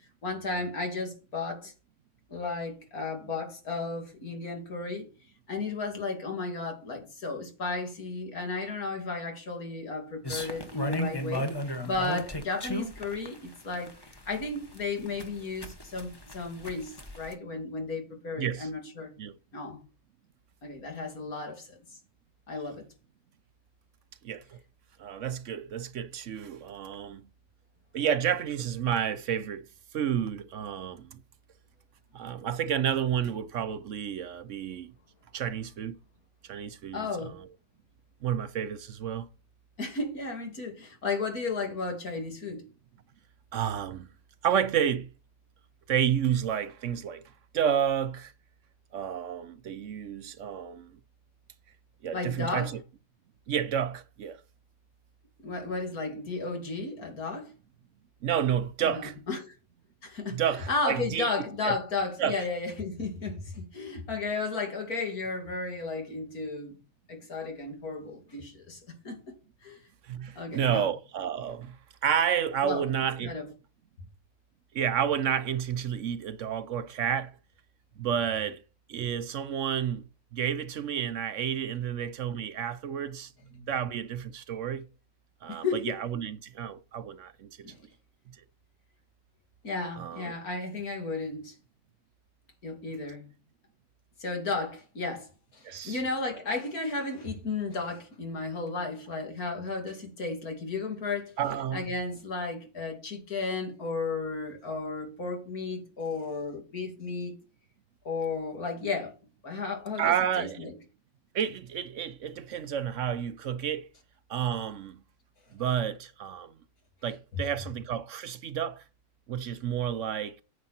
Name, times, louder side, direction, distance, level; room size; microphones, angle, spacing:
voice 1, 0.2-1.7 2.3-5.1 5.5-11.5 11.8-13.9 14.3-19.2 19.5-19.8 20.6-21.8 22.5-22.8 36.9-37.3 39.8-42.6 52.1-52.7 55.4-57.5 58.8-59.6 60.0-60.4 60.7-66.8 67.1-69.3 69.6-69.8 70.3-70.9 72.6-72.8 73.2-73.5 83.5-83.7 85.5-86.0 87.6-87.8 89.6-91.5 92.6-93.3 94.2-101.4 101.7-107.4 108.0-109.1 109.4-110.7, left 3 dB, 85° left, 3.2 m, -34 dB
sound 1, 10.2-17.3, left 1 dB, 15° left, 1.3 m, -34 dB
voice 2, 18.4-18.7 19.2-19.3 24.2-24.6 25.0-27.2 27.9-29.7 29.9-31.2 32.1-34.9 35.3-36.0 36.5-37.5 38.2-39.3 43.5-44.1 44.4-45.1 45.9-47.2 47.5-48.3 48.9-50.9 52.0-52.8 53.5-54.4 58.2-59.2 60.3-61.3 61.6-61.8 62.2-62.3 70.0-71.8 72.0-73.3 74.7-77.3 78.0-78.6 78.9-80.1 80.3-83.3 83.7-84.9 85.4-87.7 90.0-90.4 95.6-96.0 101.4-101.9 110.0-110.6 111.3-113.9 114.3-115.0 115.5-116.5 117.0-118.8 119.3-120.4, right 9 dB, 65° right, 1.0 m, -30 dB
9.5 x 7.8 x 4.3 m
omnidirectional pair, 1.5 m